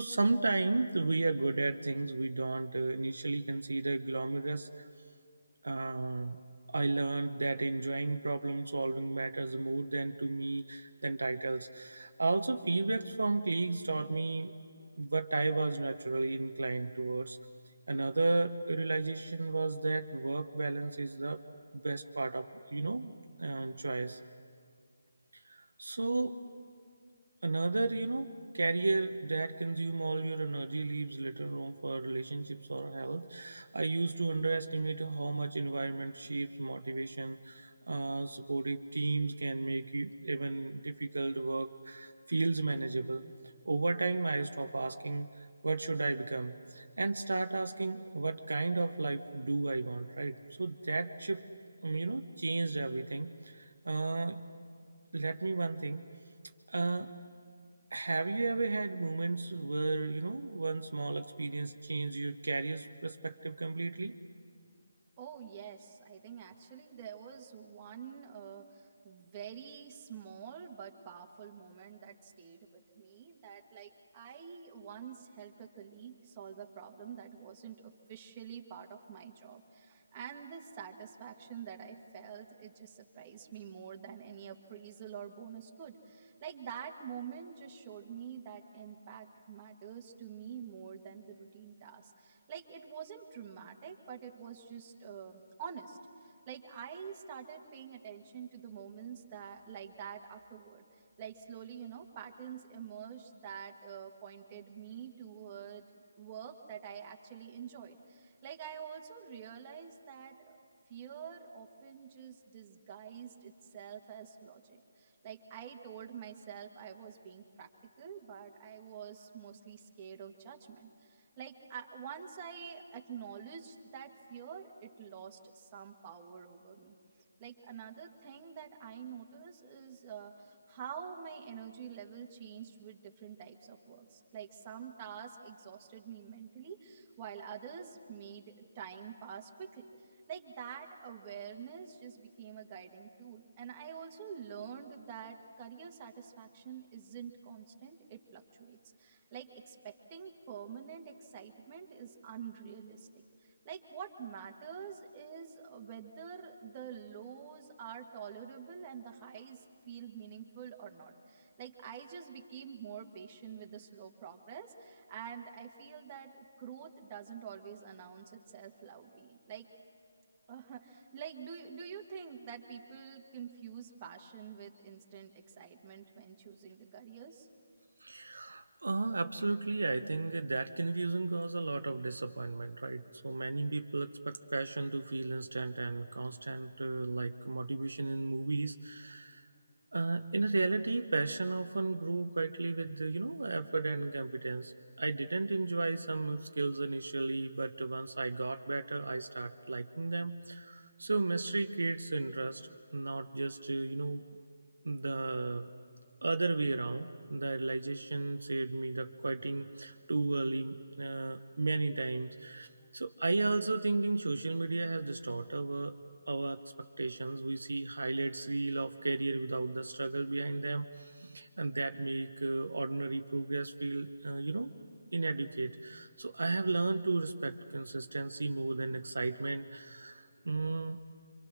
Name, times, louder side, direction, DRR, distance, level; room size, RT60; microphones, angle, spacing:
voice 1, 0.0-4.9 5.6-6.4 6.7-14.5 15.0-17.4 17.9-21.4 21.7-24.2 25.3-26.4 27.4-43.3 43.6-51.5 51.8-54.4 55.1-56.1 56.7-57.1 57.9-64.2 178.0-189.4 189.9-194.7 195.0-204.2 204.8-205.7 206.2-215.9 216.3-216.6 217.0-224.7 225.1-231.0, right 3 dB, 80° right, 7 dB, 1.0 m, -33 dB
voice 2, 65.2-105.9 106.2-110.6 110.9-117.7 118.0-127.0 127.4-139.9 140.3-169.7 170.5-177.5, right 8 dB, 25° right, 2 dB, 1.9 m, -47 dB
26.5 x 25.5 x 6.4 m, 2.2 s
figure-of-eight pair, 155°, 0 cm